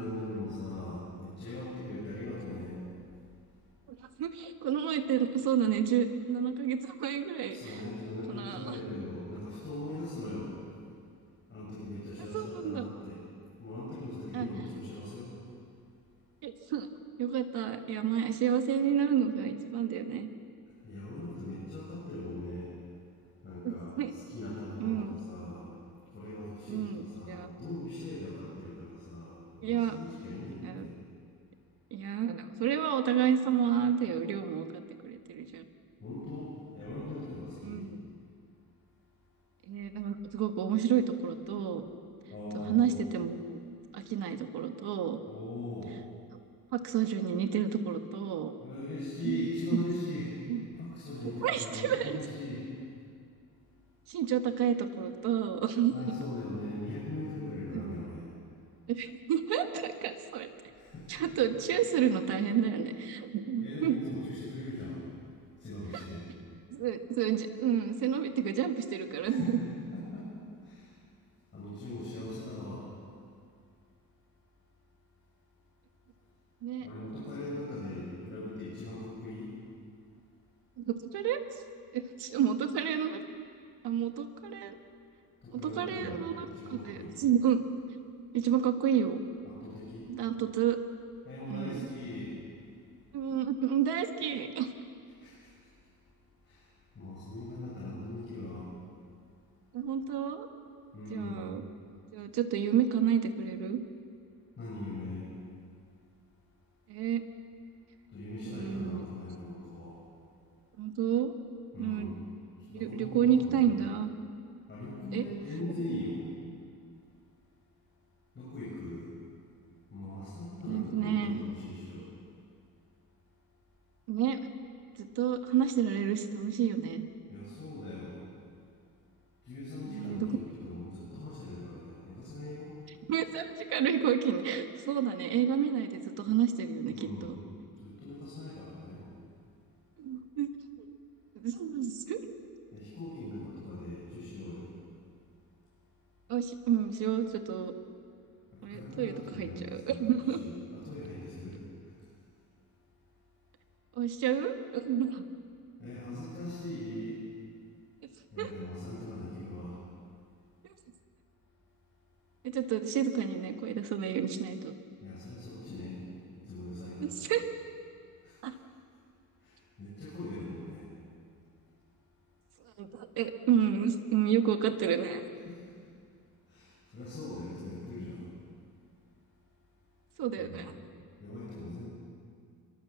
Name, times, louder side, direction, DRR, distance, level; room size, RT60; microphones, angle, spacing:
voice 1, 0.0-2.8 7.5-10.5 11.5-13.2 13.6-15.4 20.8-22.7 23.4-25.7 26.0-31.0 36.0-37.9 42.3-42.9 45.3-46.0 48.6-50.4 50.7-52.7 55.9-58.3 60.7-61.2 63.6-65.0 65.6-66.3 69.2-69.7 69.9-70.3 70.6-70.9 71.5-72.9 76.8-79.5 85.4-86.2 86.5-87.2 89.4-90.1 91.2-92.3 95.2-95.7 96.4-98.7 100.9-101.5 104.6-105.3 108.1-110.0 111.7-112.2 112.6-113.8 114.7-116.2 118.3-119.1 119.9-122.1 127.3-128.2 129.4-132.7 136.9-137.4 137.8-139.1 142.7-144.7 148.5-150.0 150.4-152.1 155.8-157.2 158.3-159.8 165.0-166.0 166.4-167.3 168.2-168.6 169.4-170.9 175.5-175.8 176.5-178.3 180.4-180.6 181.2-181.8, left 1 dB, 30° left, -7 dB, 6.9 m, -40 dB
voice 2, 4.2-7.8 8.3-8.8 12.2-12.9 14.3-14.5 16.4-16.9 17.2-20.3 23.6-24.1 24.8-25.1 26.7-27.5 29.6-30.0 30.6-30.9 31.9-34.7 35.0-35.7 37.6-38.0 39.7-41.8 42.5-43.6 43.9-45.2 46.7-48.5 49.2-49.8 50.5-50.6 51.2-52.2 54.1-56.2 57.7-58.0 58.9-60.5 61.1-64.0 66.7-69.4 76.6-76.9 77.3-77.4 80.8-81.4 81.9-83.2 83.8-84.8 85.5-87.6 88.3-89.2 90.1-90.8 91.5-91.9 93.1-94.7 99.7-100.5 101.1-101.6 102.1-103.8 106.9-107.2 108.5-109.1 110.8-111.3 111.8-112.1 112.7-114.1 115.1-115.2 115.9-116.0 120.7-121.4 124.1-124.4 125.0-127.1 129.9-130.3 133.1-137.4 140.0-140.5 140.8-140.9 141.4-142.2 146.3-147.7 148.6-150.4 154.0-155.2 158.4-158.5 160.6-160.7 162.4-164.7 167.0-167.5 168.4-168.5 172.8-175.2 180.2-180.7, right 9 dB, 80° right, 7 dB, 1.8 m, -30 dB
26.0 x 22.5 x 7.5 m, 2.3 s
cardioid pair, 180°, 39 cm